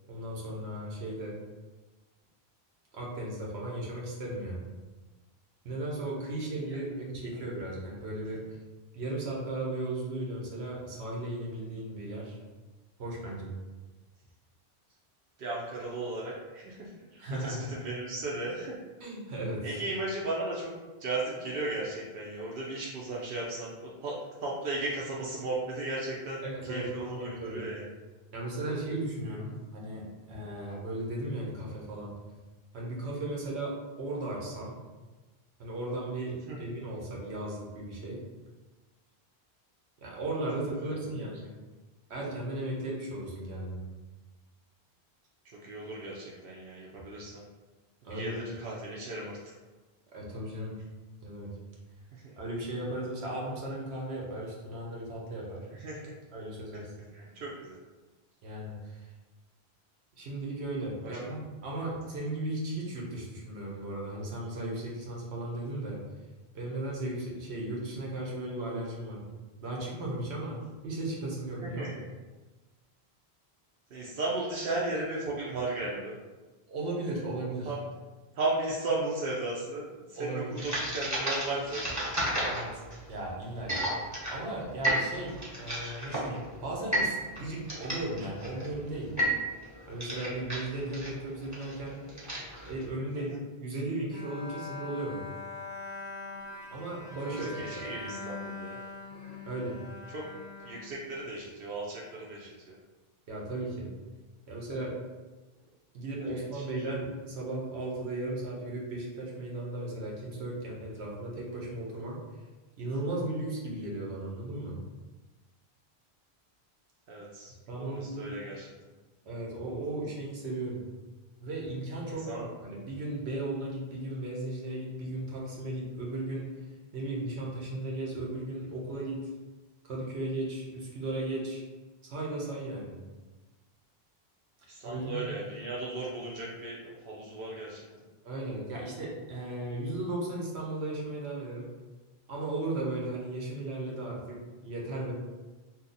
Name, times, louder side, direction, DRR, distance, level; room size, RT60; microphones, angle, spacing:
voice 1, 0.1-1.3 2.9-4.7 5.6-8.4 8.9-12.4 13.0-13.5 17.2-17.7 19.0-19.8 26.4-27.7 28.3-30.0 30.3-32.1 32.7-34.8 35.6-38.2 40.0-41.5 42.1-43.8 48.0-48.4 50.1-50.8 51.2-51.5 52.4-55.6 56.3-56.9 58.4-59.1 60.1-66.0 66.5-69.2 69.6-72.0 76.7-77.8 80.2-80.6 82.4-82.8 83.1-83.7 84.3-89.1 89.9-92.0 92.6-93.3 93.6-95.2 96.7-97.8 99.5-99.8 103.3-103.9 104.5-104.9 105.9-112.2 112.8-114.8 117.7-118.3 119.2-120.8 121.4-126.5 126.9-129.3 129.8-131.6 132.0-132.9 134.8-135.2 138.2-141.7 142.3-145.1, right 2 dB, 85° right, -3 dB, 1.1 m, -36 dB
voice 2, 15.4-18.8 19.6-20.7 21.0-27.9 36.5-36.6 40.8-41.3 45.6-47.4 48.0-49.4 52.1-52.2 55.7-56.1 57.1-57.8 61.0-61.2 71.6-72.1 73.9-76.1 77.7-77.8 78.3-82.0 93.2-93.4 97.4-98.8 100.1-100.2 100.6-102.8 106.5-106.9 117.1-118.7 122.1-122.4 134.7-137.8, right 2 dB, 65° right, -5 dB, 0.7 m, -36 dB
sound 1, 80.6-92.8, right 1 dB, 20° right, 0.8 m, -33 dB
Bowed string instrument, 94.1-101.5, left 3 dB, 60° left, 0.6 m, -43 dB
2.7 x 2.4 x 3.8 m, 1.2 s
omnidirectional pair, 1.1 m